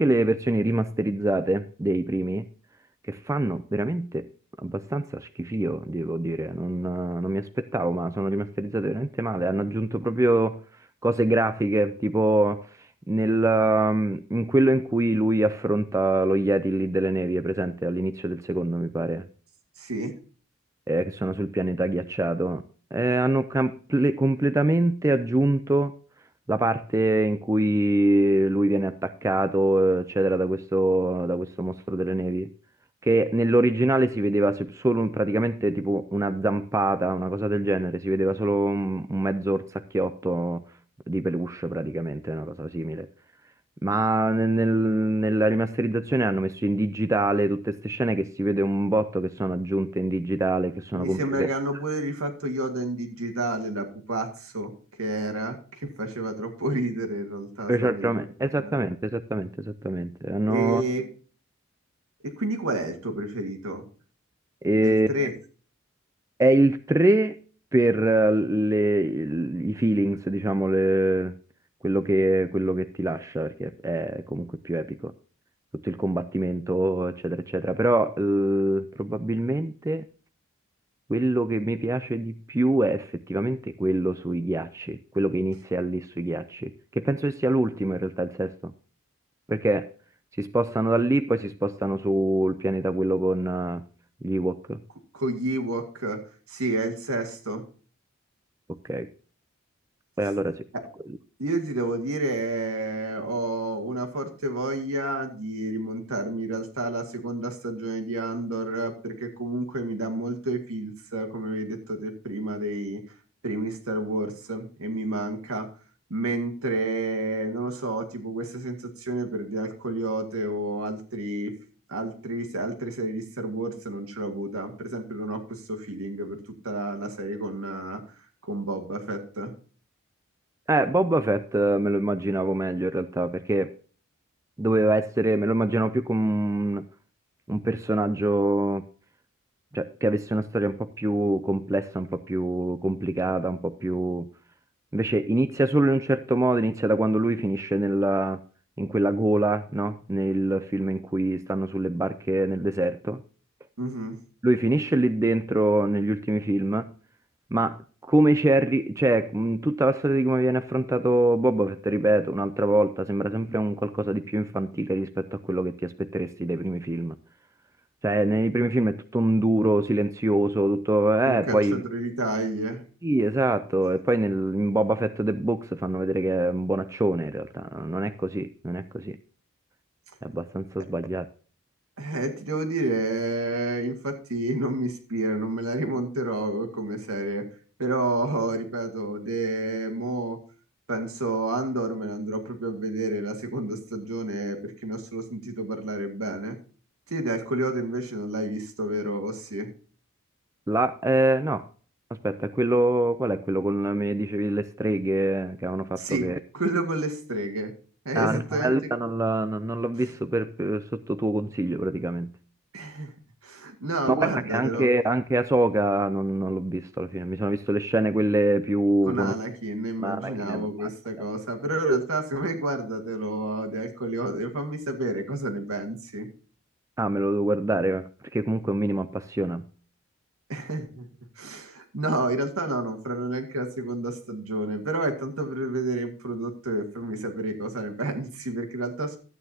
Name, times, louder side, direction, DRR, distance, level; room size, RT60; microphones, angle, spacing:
voice 1, 0.0-2.4 3.1-4.3 4.6-10.6 11.0-12.6 13.1-19.3 20.9-22.6 22.9-25.9 26.5-32.5 33.0-40.6 41.1-43.1 43.8-51.5 57.7-60.8 64.6-65.1 66.4-67.4 67.7-71.3 71.8-75.1 75.8-80.0 81.1-88.7 89.5-89.9 90.4-93.8 94.2-94.8 98.9-99.1 100.2-100.6 130.7-133.7 134.6-136.8 137.5-138.8 139.7-144.3 144.9-148.4 148.8-153.2 154.4-156.9 157.5-167.1 168.0-171.8 173.0-179.2 180.2-181.2 200.7-201.6 202.2-206.4 208.2-212.3 214.1-219.3 220.0-220.9 227.0-228.1 228.3-229.7, right 1 dB, 15° right, 11 dB, 0.3 m, -24 dB
voice 2, 19.8-20.2 50.9-54.7 55.0-58.7 60.5-61.1 62.2-63.8 64.8-65.3 95.1-97.6 100.7-100.9 101.4-113.0 113.4-115.7 116.1-121.6 121.9-128.0 128.4-129.5 153.8-154.2 171.2-172.8 182.0-187.5 187.8-190.4 190.9-196.6 197.1-199.7 206.0-207.7 208.1-208.9 210.0-210.1 212.7-213.1 213.4-214.9 219.1-226.3 230.5-231.1 231.4-239.2, right 2 dB, 80° right, 4 dB, 2.0 m, -30 dB
13.0 x 9.2 x 2.8 m, 0.40 s
head